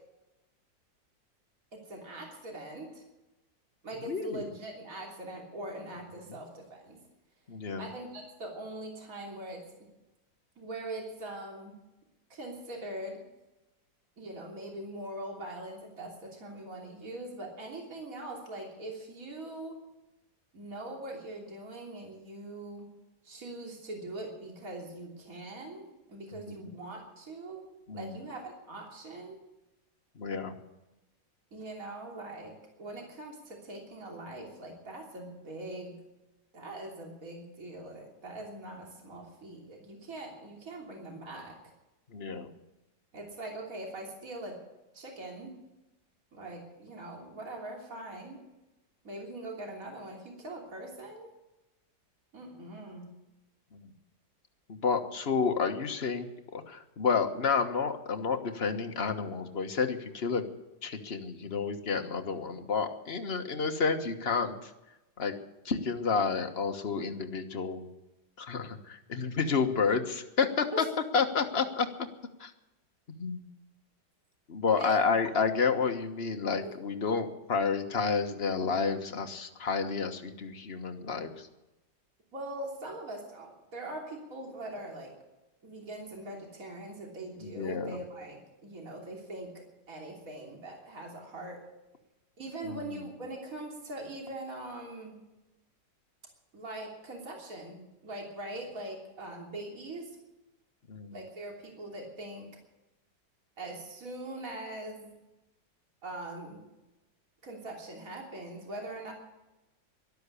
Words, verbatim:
it's an accident, like it's really? legit an accident or an act of self-defense. Yeah. I think that's the only time where it's where it's um considered, you know, maybe moral violence, if that's the term you want to use. But anything else, like if you know what you're doing and you choose to do it because you can and because you want to, like you have an option. Yeah. You know, like when it comes to taking a life, like that's a big, that is a big deal. Like, that is not a small feat. Like, you can't, you can't bring them back. Yeah. It's like, okay, if I steal a chicken, like, you know, whatever, fine. Maybe we can go get another one. If you kill a person, mm-mm. But so are you saying, well, now I'm not I'm not defending animals, but you said if you kill a chicken, you can always get another one. But in a, in a sense, you can't. Like chickens are also individual individual birds. But I, I I get what you mean. Like we don't prioritize their lives as highly as we do human lives. Well, some of us don't. There are people that are like vegans and vegetarians that they do. Yeah. They like, you know, they think anything that has a heart. Even when you when it comes to even um like conception, like right, like um babies, Mm. like there are people that think as soon as um conception happens, whether or not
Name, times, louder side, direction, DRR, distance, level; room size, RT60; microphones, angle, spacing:
voice 1, 1.7-3.0 3.8-7.0 7.8-9.6 10.6-11.8 12.3-13.2 14.2-19.8 20.5-22.9 23.2-27.7 27.9-29.4 31.5-36.0 36.5-41.6 43.1-44.6 44.9-45.6 46.3-48.4 49.0-51.3 52.3-53.1 70.7-70.9 74.8-75.0 76.6-76.7 82.3-85.2 85.6-91.6 92.4-95.2 96.5-100.2 101.1-102.5 103.6-105.1 106.0-106.6 107.4-109.1, right 1 dB, 45° right, 0 dB, 3.6 m, -42 dB
voice 2, 4.0-4.5 7.5-7.9 26.5-26.7 27.9-28.2 30.1-30.6 42.1-42.5 53.7-53.9 54.7-56.3 56.5-60.4 60.8-64.7 65.2-65.3 65.6-67.9 68.4-70.8 71.1-71.9 72.4-72.5 73.1-73.4 74.5-81.5 87.4-88.0 92.6-93.1 100.9-101.2, left 5 dB, 35° left, 6 dB, 1.4 m, -30 dB
13.0 x 12.5 x 8.4 m, 0.99 s
omnidirectional pair, 2.0 m